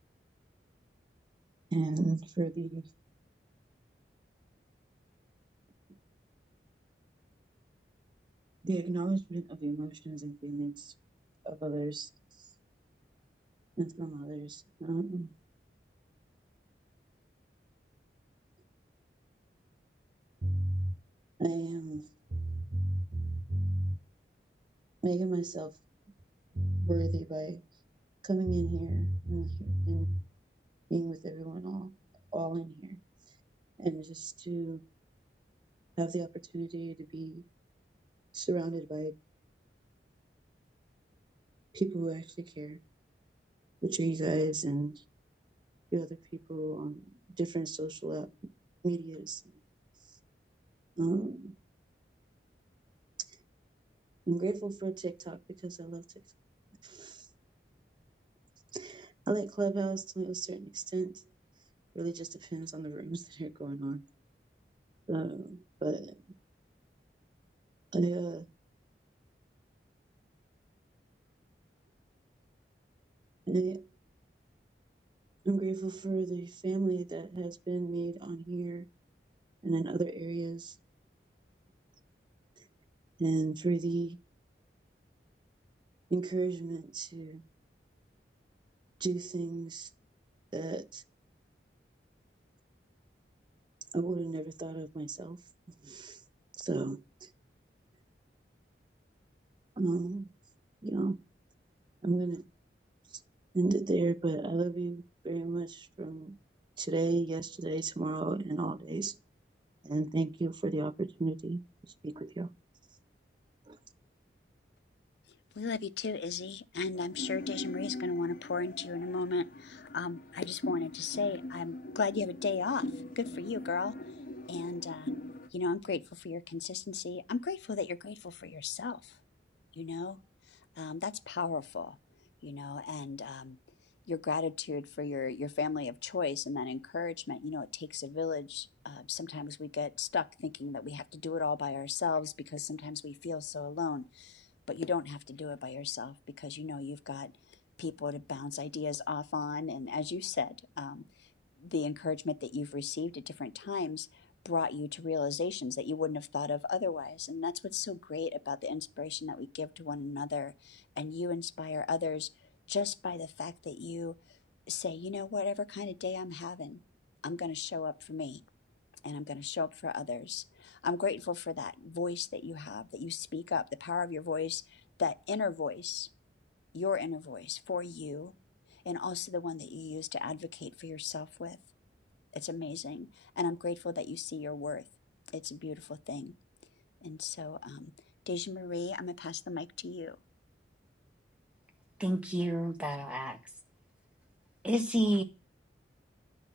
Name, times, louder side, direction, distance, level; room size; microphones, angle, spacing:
voice 1, 1.7-2.8 8.6-10.9 11.4-12.1 13.8-15.3 21.4-22.1 25.0-25.7 26.8-27.6 28.2-30.1 30.9-31.9 32.3-33.0 33.8-34.8 36.0-37.4 38.3-39.1 41.7-42.8 43.8-45.0 45.9-46.2 46.5-47.1 47.4-48.3 48.8-49.4 51.0-51.6 54.3-56.0 56.8-57.2 58.7-61.2 62.0-64.0 65.1-66.2 67.9-68.5 73.5-73.9 75.4-78.9 79.6-80.7 83.2-84.2 86.1-87.4 89.0-89.9 90.5-91.0 93.9-95.4 95.8-96.2 96.6-97.3 99.8-100.3 100.8-101.2 102.0-102.4 103.5-106.4 106.8-109.1 109.8-111.6 112.0-112.5 113.7-113.8, right 3 dB, 25° right, 0.4 m, -34 dB
sound 1, 20.4-20.9 21.9-22.0 22.3-24.0 26.2-26.3 26.5-27.2 28.4-30.2, right 1 dB, 45° right, 0.9 m, -31 dB
voice 2, 115.6-122.9 123.2-123.9 124.5-125.1 125.5-129.1 129.8-130.2 130.8-132.0 132.4-133.6 134.1-147.3 147.8-151.0 151.6-154.1 154.4-162.3 162.7-164.1 164.7-166.8 167.2-168.4 169.0-174.6 175.0-176.1 176.7-178.3 178.9-181.6 182.3-183.1 183.4-184.8 185.3-186.3 187.0-187.9 188.3-190.2, left 5 dB, 75° left, 0.5 m, -35 dB
sound 2, 116.9-125.5, left 1 dB, 50° left, 0.8 m, -42 dB
voice 3, 192.0-193.4 194.6-195.2, equal, 5° right, 1.1 m, -30 dB
10.0 x 4.0 x 7.2 m
head